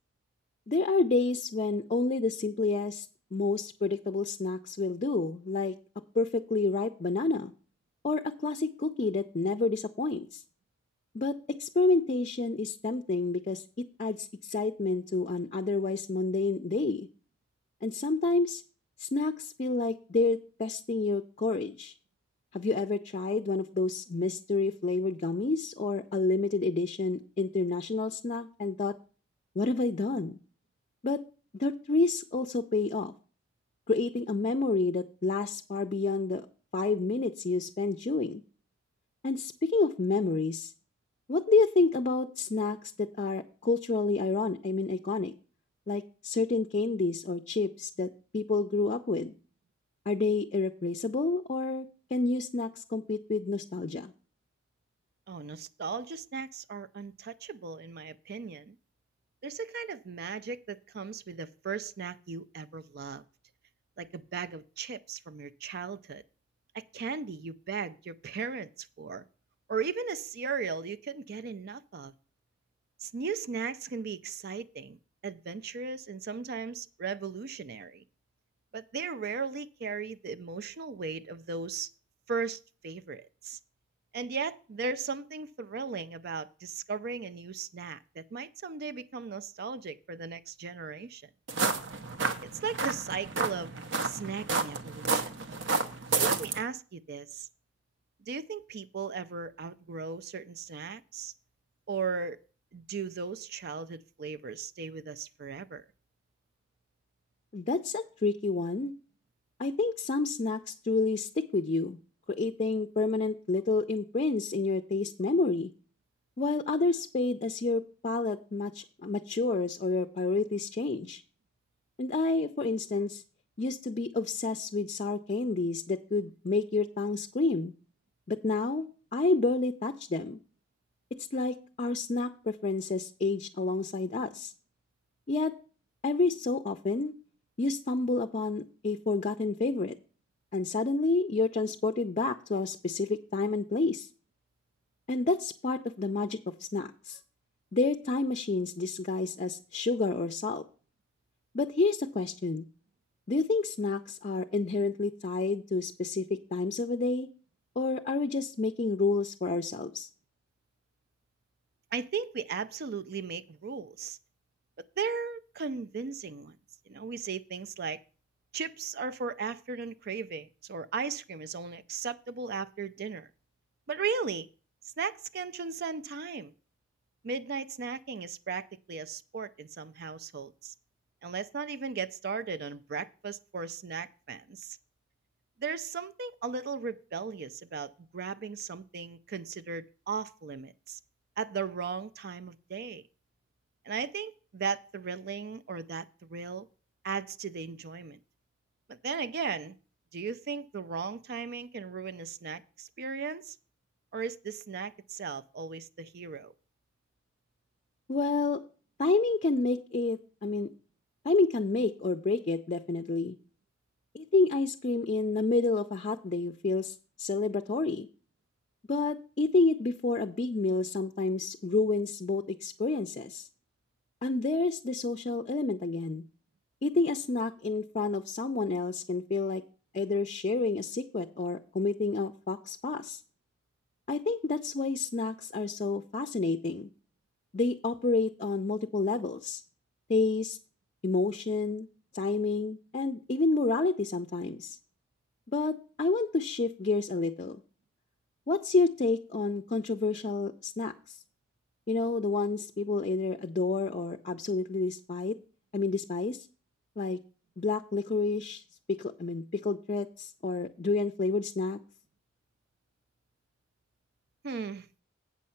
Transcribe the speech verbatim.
There are days when only the simplest, most predictable snacks will do, like a perfectly ripe banana or a classic cookie that never disappoints. But experimentation is tempting because it adds excitement to an otherwise mundane day. And sometimes snacks feel like they're testing your courage. Have you ever tried one of those mystery flavored gummies or a limited edition international snack and thought, what have I done? But that risks also pay off, creating a memory that lasts far beyond the five minutes you spend chewing. And speaking of memories, what do you think about snacks that are culturally ironic, I mean iconic, like certain candies or chips that people grew up with? Are they irreplaceable or can new snacks compete with nostalgia? Oh, nostalgia snacks are untouchable in my opinion. There's a kind of magic that comes with the first snack you ever loved, like a bag of chips from your childhood, a candy you begged your parents for, or even a cereal you couldn't get enough of. S- New snacks can be exciting, adventurous, and sometimes revolutionary, but they rarely carry the emotional weight of those first favorites. And yet, there's something thrilling about discovering a new snack that might someday become nostalgic for the next generation. It's like the cycle of snacking evolution. So let me ask you this. Do you think people ever outgrow certain snacks? Or do those childhood flavors stay with us forever? That's a tricky one. I think some snacks truly stick with you, creating permanent little imprints in your taste memory, while others fade as your palate much matures or your priorities change. And I, for instance, used to be obsessed with sour candies that could make your tongue scream, but now I barely touch them. It's like our snack preferences age alongside us. Yet, every so often, you stumble upon a forgotten favorite, and suddenly you're transported back to a specific time and place. And that's part of the magic of snacks. They're time machines disguised as sugar or salt. But here's the question. Do you think snacks are inherently tied to specific times of a day? Or are we just making rules for ourselves? I think we absolutely make rules, but they're convincing ones. You know, we say things like chips are for afternoon cravings or ice cream is only acceptable after dinner. But really, snacks can transcend time. Midnight snacking is practically a sport in some households. And let's not even get started on breakfast for snack fans. There's something a little rebellious about grabbing something considered off limits at the wrong time of day. And I think that thrilling or that thrill adds to the enjoyment. But then again, do you think the wrong timing can ruin a snack experience? Or is the snack itself always the hero? Well, timing can make it, I mean, timing can make or break it definitely. Eating ice cream in the middle of a hot day feels celebratory, but eating it before a big meal sometimes ruins both experiences. And there's the social element again. Eating a snack in front of someone else can feel like either sharing a secret or committing a fox pass. I think that's why snacks are so fascinating. They operate on multiple levels: taste, emotion, timing, and even morality sometimes. But I want to shift gears a little. What's your take on controversial snacks? You know, the ones people either adore or absolutely despise. I mean, despise, like black licorice, pickle, I mean, pickled threads, or durian flavored snacks. Hmm.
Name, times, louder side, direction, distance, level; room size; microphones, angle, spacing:
voice 1, 0.7-3.1 3.3-5.7 6.1-7.5 8.0-10.4 11.1-17.1 17.8-18.6 19.0-21.9 22.5-28.9 29.6-30.4 31.0-31.2 31.6-33.1 33.9-36.5 36.7-38.4 39.2-40.7 41.3-45.3 45.9-49.3 50.1-51.9 52.1-54.1 107.5-108.9 109.6-112.0 112.3-115.7 116.4-121.2 122.0-123.2 123.6-127.7 128.3-130.4 131.3-134.5 135.3-135.5 136.0-137.1 137.6-140.0 140.5-144.1 145.1-147.2 147.7-150.6 151.5-152.7 153.3-157.3 157.8-160.1 208.1-208.6 209.0-210.7 211.2-213.4 214.1-218.1 218.9-223.5 224.2-226.2 226.8-229.6 229.9-233.2 234.1-236.9 237.5-239.6 240.1-240.6 241.0-241.9 242.1-244.8 245.5-247.6 248.5-251.2 251.9-255.3 255.7-256.5 257.0-257.2 257.6-258.6 259.0-261.8, left 3 dB, 40° left, 0.4 m, -29 dB
voice 2, 55.3-58.8 59.4-63.2 64.0-66.2 66.7-69.2 69.7-72.1 73.0-78.0 78.7-81.9 82.3-83.6 84.1-91.3 92.4-93.7 94.0-95.3 96.1-97.5 98.3-101.3 101.9-102.4 102.7-105.8 161.9-164.2 165.0-166.6 166.9-168.0 168.5-173.3 173.9-174.5 175.0-176.5 177.2-180.7 181.2-184.8 185.6-191.0 191.4-193.1 193.8-196.7 197.0-198.2 198.9-199.8 200.1-203.6 204.1-206.5 264.4-264.9, right 5 dB, 55° right, 0.5 m, -37 dB
sound 1, 91.5-96.6, right 4 dB, 75° right, 0.9 m, -31 dB
8.3 x 6.4 x 5.7 m
head